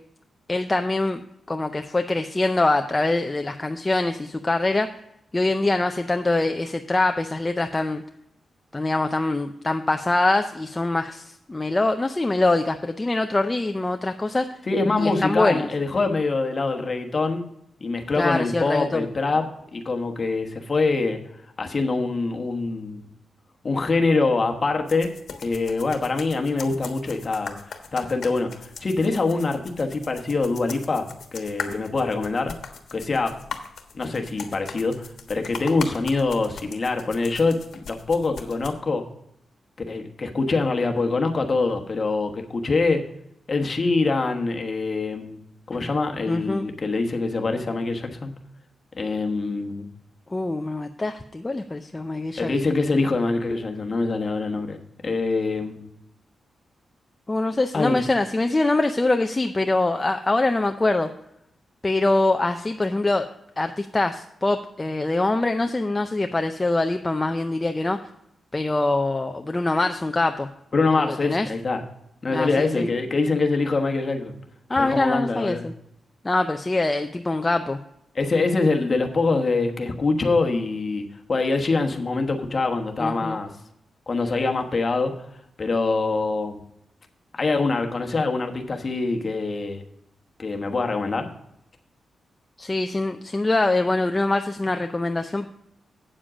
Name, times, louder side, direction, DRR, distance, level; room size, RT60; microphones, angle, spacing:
voice 1, 0.5-1.2 1.5-4.9 5.3-8.0 8.7-14.5 15.0-15.7 18.2-19.1 46.3-46.6 50.3-52.5 57.3-61.1 61.8-63.3 63.6-68.0 68.5-70.5 71.0-71.5 72.3-72.9 74.7-75.7 76.2-77.8 83.0-83.4 92.6-95.5, left 2 dB, 20° left, 6 dB, 0.4 m, -24 dB
voice 2, 14.7-17.4 17.8-21.2 21.6-23.1 23.6-25.1 25.4-27.5 27.9-32.5 32.9-33.3 33.9-37.6 37.9-39.0 39.9-43.0 43.5-45.4 45.7-48.3 48.9-49.9 52.4-54.8 55.0-55.9 57.7-58.0 70.7-71.8 72.2-74.3 74.8-75.7 78.1-83.5 84.1-85.1 85.6-86.6 87.3-89.8 90.4-91.3, left 3 dB, 35° left, 4 dB, 1.2 m, -24 dB
sound 1, 24.9-38.7, left 6 dB, 80° left, 1.2 m, -40 dB
8.7 x 7.4 x 5.0 m, 0.78 s
wide cardioid pair, 125°, 0 cm